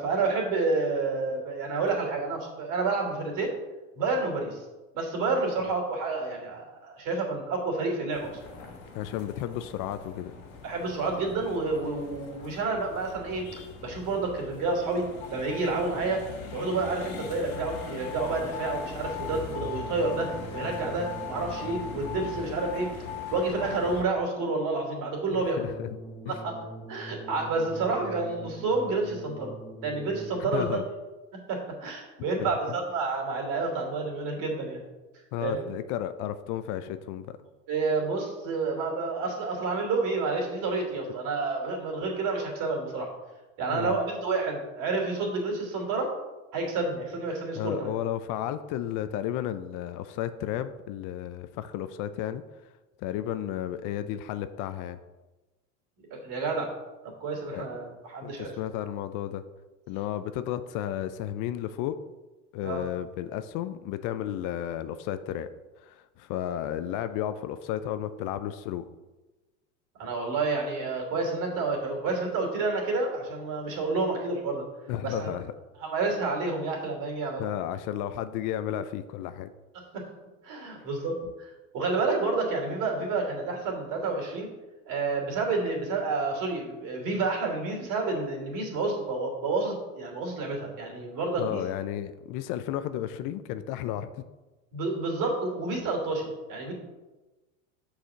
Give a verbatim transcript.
انا بحب يعني هقول لك على حاجه، انا انا بلعب بفرقتين بايرن وباريس، بس بايرن بصراحه اقوى حاجه يعني شايفها من اقوى فريق في اللعبه اصلا. عشان بتحب السرعات وكده. بحب السرعات جدا ومش انا مثلا ايه بشوف برضك الرجاله اصحابي لما يجي يلعبوا معايا يقعدوا بقى عارف انت ازاي يرجعوا يرجعوا بقى الدفاع ومش عارف وده ويطير ده ويرجع ده ما اعرفش ايه والدبس مش عارف ايه، واجي في الاخر اقوم راجع سكور والله العظيم بعد كل اللي هو بيعمله. بس بصراحه كان نصهم جريتش السنتره، يعني جريتش السنتره ده بيدفع بالذات مع مع اللعيبه بتاعت بايرن ميونخ جدا يعني. اه تلاقيك عرفتهم في عيشتهم بقى. بص اصل اصل عامل لهم ايه معلش دي طريقتي اصلا، انا غير غير كده مش هكسبك بصراحه يعني. انا لو قابلت واحد عرف يصد جريتش السنتره هيكسبني هيكسبني ما يكسبنيش كله. هو لو فعلت تقريبا الاوفسايد تراب الفخ الاوفسايد يعني تقريبا هي دي الحل بتاعها يعني. يا جدع طب كويس ان احنا محدش سمعت عن الموضوع ده، ان هو بتضغط سهمين لفوق آه بالاسهم بتعمل آه الاوفسايد تراب، فاللاعب بيقع في الاوفسايد اول ما بتلعب له الثرو. انا والله يعني كويس ان انت كويس ان انت قلت لي انا كده عشان مش هقول لهم اكيد الحوار ده، بس همارسها عليهم يعني لما يجي يعملها عشان لو حد جه يعملها فيك ولا حاجه. بالظبط. وخلي بالك برضك يعني فيفا فيفا كانت احسن من ثلاثة وعشرين آه بسبب ان بسبب آه سوري فيفا احلى من بيس بسبب ان بيس بوظت بوظت يعني بوظت لعبتها يعني برضك. اه يعني بيس ألفين وواحد وعشرين كانت احلى واحده بالظبط، وبيس ثلاثة عشر يعني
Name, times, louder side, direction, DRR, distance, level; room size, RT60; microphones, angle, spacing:
voice 1, 0.0-3.5 3.9-4.6 4.9-8.4 10.6-13.5 13.8-15.0 15.3-16.2 16.5-22.9 23.3-25.7 26.3-26.6 26.9-29.5 29.8-30.8 31.5-34.8 35.4-35.7 37.7-43.1 43.6-46.1 46.5-47.9 56.1-56.7 57.0-58.6 62.6-62.8 70.0-74.7 75.0-75.3 75.8-77.4 79.7-80.0 80.4-84.5 84.9-91.6 94.7-96.7, right 3 dB, 50° right, 1 dB, 3.0 m, -29 dB
sound 1, 8.1-24.0, left 6 dB, 90° left, 1.5 m, -40 dB
voice 2, 8.9-10.3 25.3-26.0 26.2-26.4 30.4-30.8 32.4-32.5 35.3-37.4 43.7-44.0 47.6-52.4 53.0-55.0 57.5-57.6 58.2-59.4 59.9-62.0 62.5-65.5 65.8-68.9 74.9-75.5 77.4-79.5 91.4-94.1, left 11 dB, 50° left, 12 dB, 0.6 m, -33 dB
sound 2, 19.3-22.7 25.7-30.7, right 1 dB, 5° left, 0.8 m, -43 dB
6.2 x 4.9 x 6.8 m, 1.1 s
hypercardioid pair, 95°, 41 cm